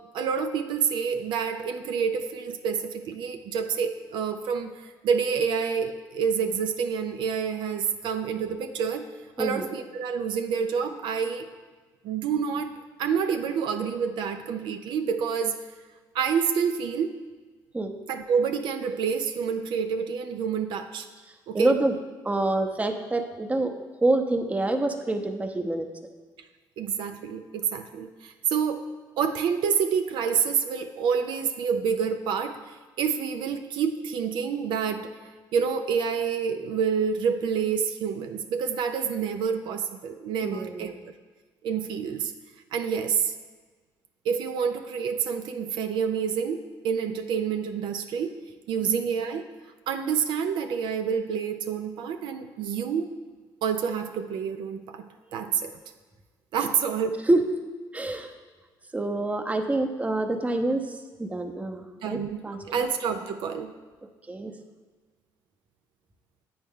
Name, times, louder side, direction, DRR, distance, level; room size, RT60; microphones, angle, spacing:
voice 1, 0.1-9.1 9.4-11.5 12.0-12.7 13.0-15.6 16.1-17.2 18.1-21.1 21.5-21.8 26.8-28.8 29.2-35.1 35.5-40.9 41.6-42.3 42.7-43.3 44.3-48.4 48.7-49.4 49.9-53.1 53.6-55.7 56.5-57.2 62.0-63.7, right 6 dB, 75° right, 6 dB, 0.5 m, -28 dB
voice 2, 9.4-9.7 17.7-17.9 21.5-21.9 22.2-23.7 24.0-25.9 40.4-41.0 48.8-49.0 57.3-57.4 57.9-58.3 58.9-60.8 61.2-62.8 64.3-64.5, right 2 dB, 15° right, 5 dB, 0.7 m, -26 dB
8.5 x 4.4 x 3.7 m, 1.3 s
supercardioid pair, 75°, 8 cm